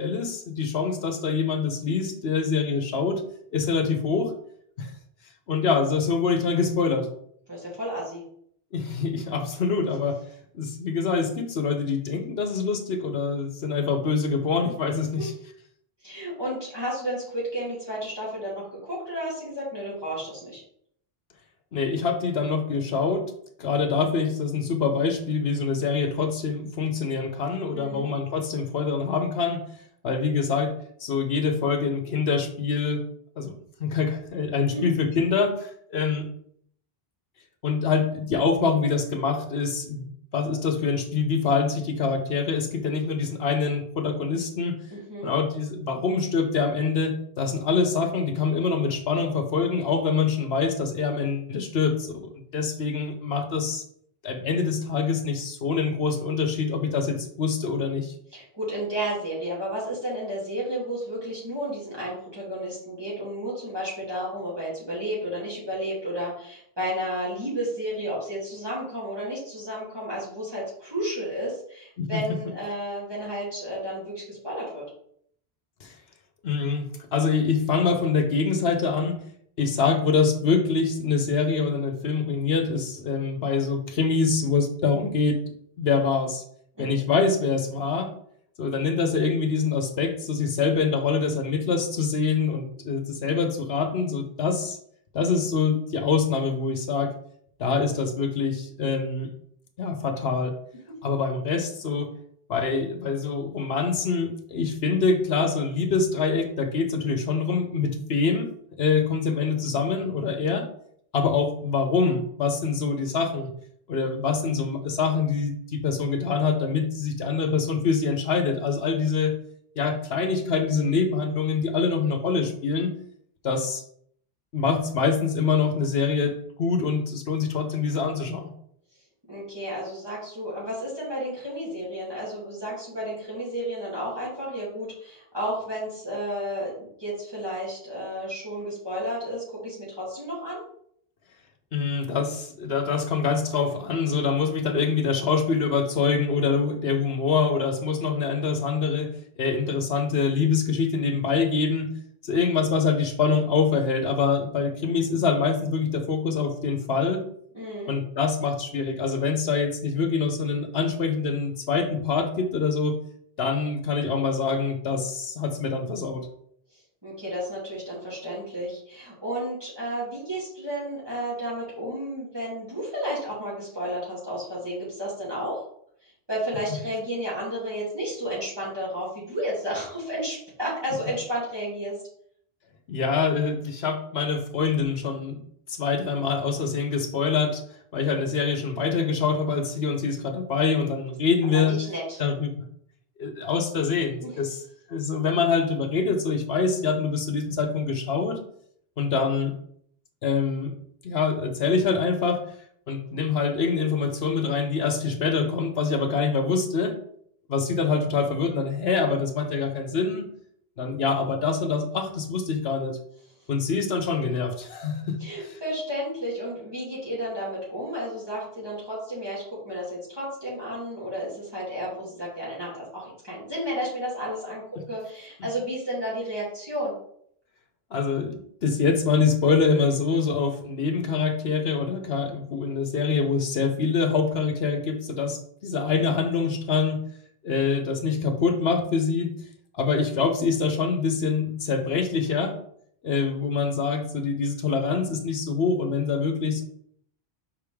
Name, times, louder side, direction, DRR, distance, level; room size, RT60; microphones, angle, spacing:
voice 1, 0.0-3.2 3.5-4.3 4.8-4.9 5.5-7.1 8.7-10.2 10.5-15.3 21.7-23.3 23.6-29.6 30.0-30.7 31.0-33.1 33.4-33.5 33.8-36.3 37.6-44.7 45.2-53.8 54.2-58.1 72.0-72.2 75.8-75.9 76.4-76.9 77.1-79.2 79.6-85.4 85.8-86.4 86.8-88.1 88.6-94.8 95.1-97.1 97.6-99.3 99.8-100.5 101.0-102.1 102.5-108.5 108.8-110.7 111.1-113.5 113.9-119.4 119.8-122.9 123.4-123.8 124.5-128.5 141.7-149.1 149.4-151.9 152.2-157.2 157.9-163.0 163.4-166.3 182.9-185.4 185.7-187.6 187.9-191.8 192.2-192.5 193.2-194.6 194.9-198.4 199.0-199.5 200.2-200.7 201.0-202.4 202.9-207.0 207.5-210.3 210.8-213.0 213.5-215.2 227.9-237.0 237.4-239.3 239.7-242.6 243.0-246.6, left 5 dB, 75° left, 6 dB, 1.1 m, -25 dB
voice 2, 7.5-8.2 15.2-15.3 16.0-20.6 27.7-28.1 34.7-34.8 44.9-45.3 58.3-74.8 86.8-86.9 129.3-140.6 157.5-157.9 167.0-175.6 176.3-181.9 191.5-192.2 194.2-194.3 215.2-227.0, equal, 25° right, -8 dB, 2.9 m, -32 dB
5.4 x 5.1 x 3.5 m, 0.65 s
omnidirectional pair, 1.1 m